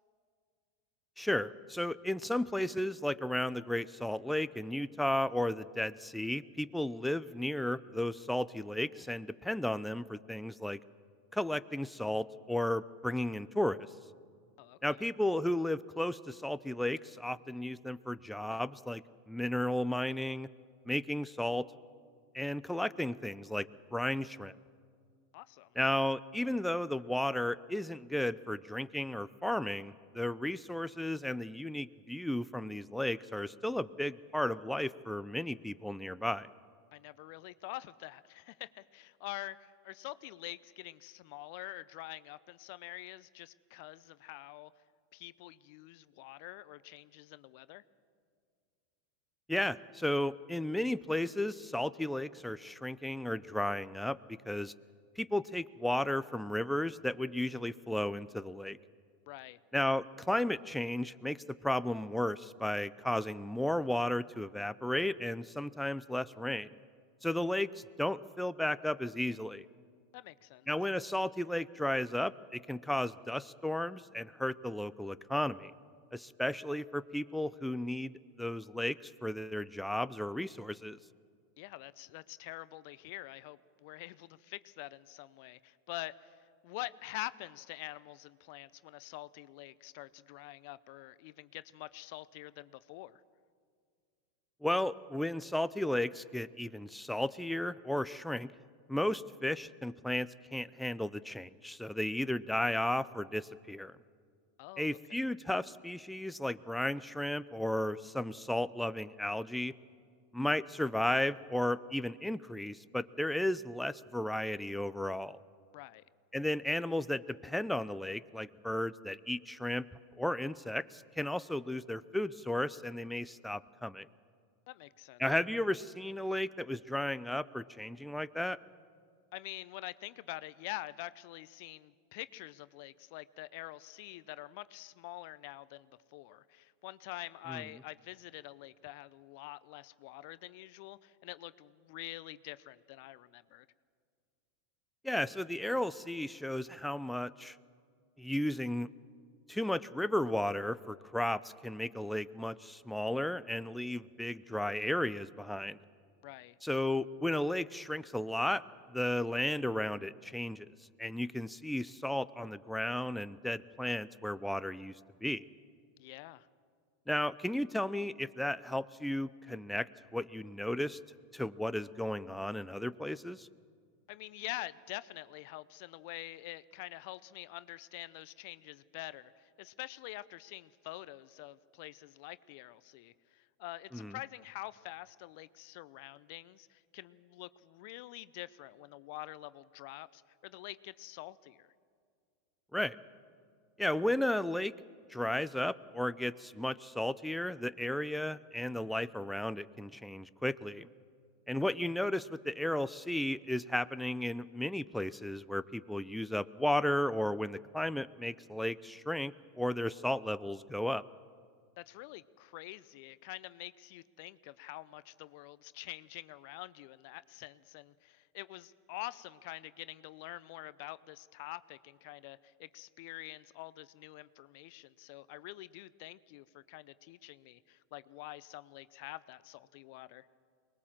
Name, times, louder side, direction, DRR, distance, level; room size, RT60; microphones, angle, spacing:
voice 1, 1.2-10.8 11.3-13.9 14.8-20.5 20.9-21.7 22.3-24.5 25.8-36.5 49.5-54.2 54.5-54.7 55.2-58.8 59.7-66.7 67.2-69.7 70.7-75.7 76.1-81.0 94.6-98.5 98.9-103.9 104.8-109.7 110.3-115.4 116.3-119.9 120.2-124.1 125.2-128.6 137.5-137.6 145.0-147.6 148.2-148.9 149.5-155.8 156.6-158.6 158.9-160.7 161.0-164.9 165.2-165.4 167.1-169.9 170.1-171.0 171.3-173.5 183.9-184.2 192.7-193.0 193.8-194.7 195.1-200.9 201.5-211.0, left 1 dB, 5° left, 14 dB, 0.6 m, -34 dB
voice 2, 14.6-15.0 25.3-25.7 36.9-44.7 45.1-47.8 59.3-59.6 70.1-70.7 81.6-93.2 104.6-105.2 115.7-116.0 124.7-125.2 129.3-143.7 156.2-156.6 166.0-166.5 174.1-191.7 211.8-230.3, left 19 dB, 60° left, 18 dB, 0.5 m, -46 dB
23.5 x 20.5 x 7.5 m, 2.1 s
hypercardioid pair, 95°, 0 cm